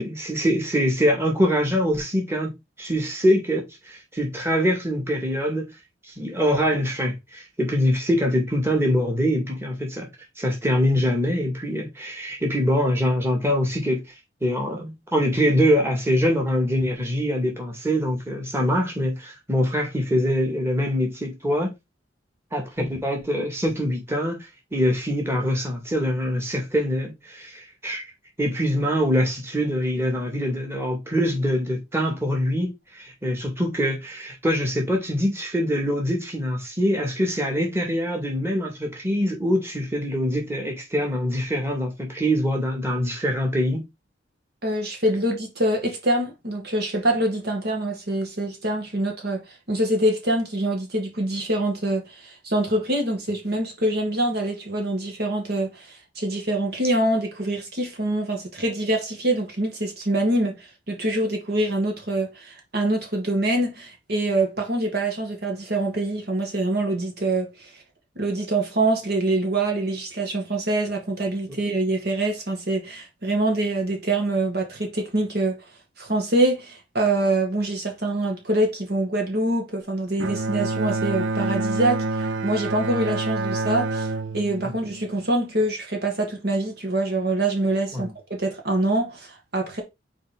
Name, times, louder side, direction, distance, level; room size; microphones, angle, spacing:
voice 1, 0.0-5.7 6.1-10.1 10.4-14.0 14.4-21.7 22.5-28.0 28.4-32.7 33.0-43.8 87.9-88.1, equal, 15° right, 2.2 m, -24 dB
voice 2, 44.6-55.9 56.2-67.7 68.2-75.6 76.0-82.0 82.4-84.1 84.3-89.8, right 1 dB, 55° right, 2.0 m, -25 dB
Bowed string instrument, 80.2-85.6, right 3 dB, 75° right, 0.7 m, -28 dB
6.2 x 4.6 x 3.8 m
head